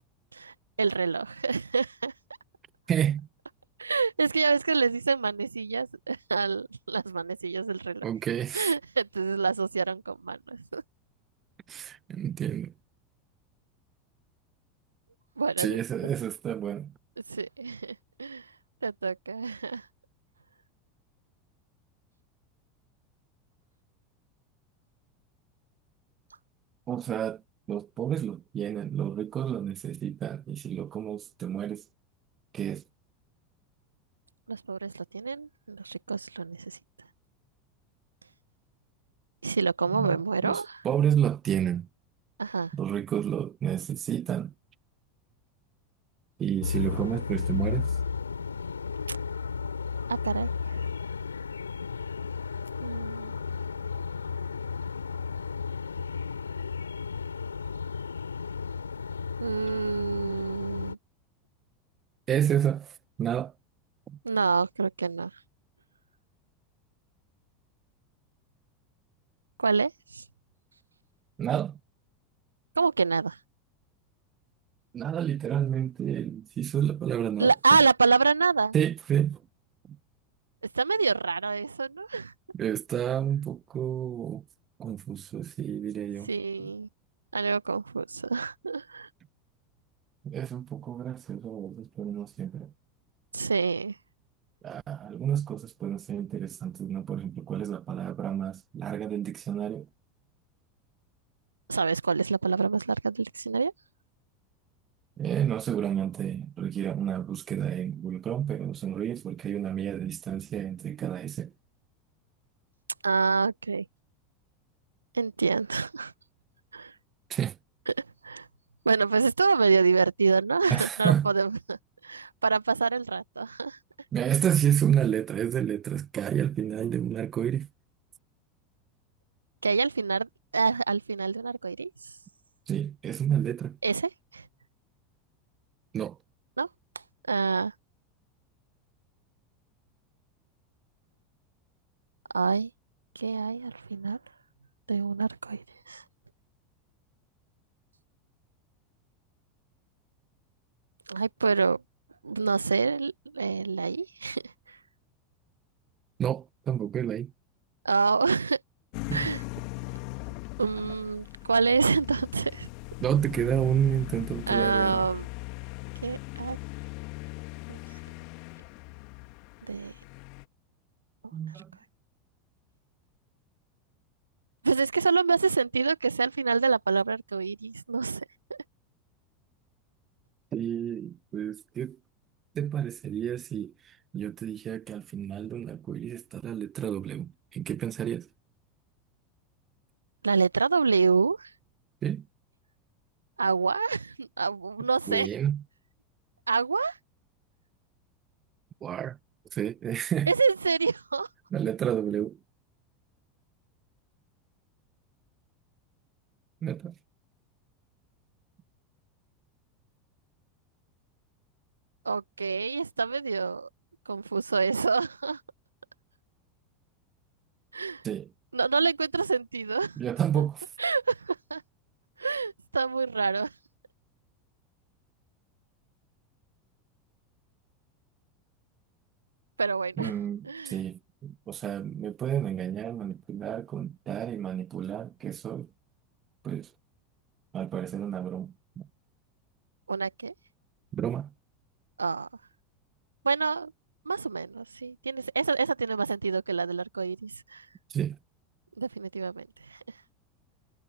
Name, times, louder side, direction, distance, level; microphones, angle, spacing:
voice 1, 0.3-2.1 3.8-8.1 8.5-10.8 15.4-15.8 17.3-18.4 18.8-19.9 34.5-36.8 39.4-40.8 42.4-42.7 49.1-49.2 50.1-50.8 52.8-53.3 59.4-61.0 64.2-65.3 69.6-70.2 72.8-73.4 77.4-78.7 80.7-82.3 86.3-86.9 87.3-89.1 93.3-93.9 101.7-103.7 113.0-113.8 115.1-116.1 116.7-116.9 117.9-118.5 118.8-121.8 122.0-123.8 129.6-131.9 133.8-134.4 136.6-136.7 137.3-137.7 142.3-142.7 143.1-144.2 144.9-146.0 151.1-151.8 152.2-154.8 157.8-158.6 159.1-159.4 160.6-162.7 164.5-165.3 166.0-166.6 167.7-167.8 169.7-169.9 174.6-178.2 178.5-178.6 190.2-191.5 193.4-195.3 196.5-197.0 200.3-201.3 212.0-213.7 214.1-215.4 217.7-218.0 218.5-220.0 220.8-221.6 222.2-223.5 229.6-230.1 230.5-230.8 239.9-240.3 242.0-242.3 243.2-243.7 244.1-247.6 248.8-249.8, right 4 dB, 85° right, 1.1 m, -27 dB
voice 2, 2.9-3.3 8.0-8.7 11.7-12.7 15.6-16.9 26.9-27.4 27.7-31.8 32.5-32.8 39.9-41.9 42.7-44.5 46.4-47.9 62.3-62.9 63.2-63.5 64.1-64.2 71.4-71.8 74.9-77.5 78.7-79.4 79.9-80.0 82.5-84.4 84.8-86.3 86.6-86.7 90.2-92.7 94.6-99.9 105.2-111.5 117.3-117.6 120.7-121.3 124.1-127.7 132.7-133.8 135.9-136.2 156.2-157.3 159.1-159.3 163.0-165.1 171.3-171.7 180.5-182.0 182.5-183.7 184.1-188.3 192.0-192.3 195.1-195.6 198.8-199.2 199.5-200.3 201.5-202.4 206.6-206.9 218.0-218.3 220.0-220.6 230.0-235.7 236.4-236.7 237.5-238.9 240.9-241.3 247.9-248.2, right 9 dB, 35° right, 1.5 m, -30 dB
sound 1, 46.6-61.0, left 5 dB, 80° left, 5.8 m, -33 dB
sound 2, 158.9-170.5, left 33 dB, 55° left, 2.6 m, -40 dB
figure-of-eight pair, 80°, 0 cm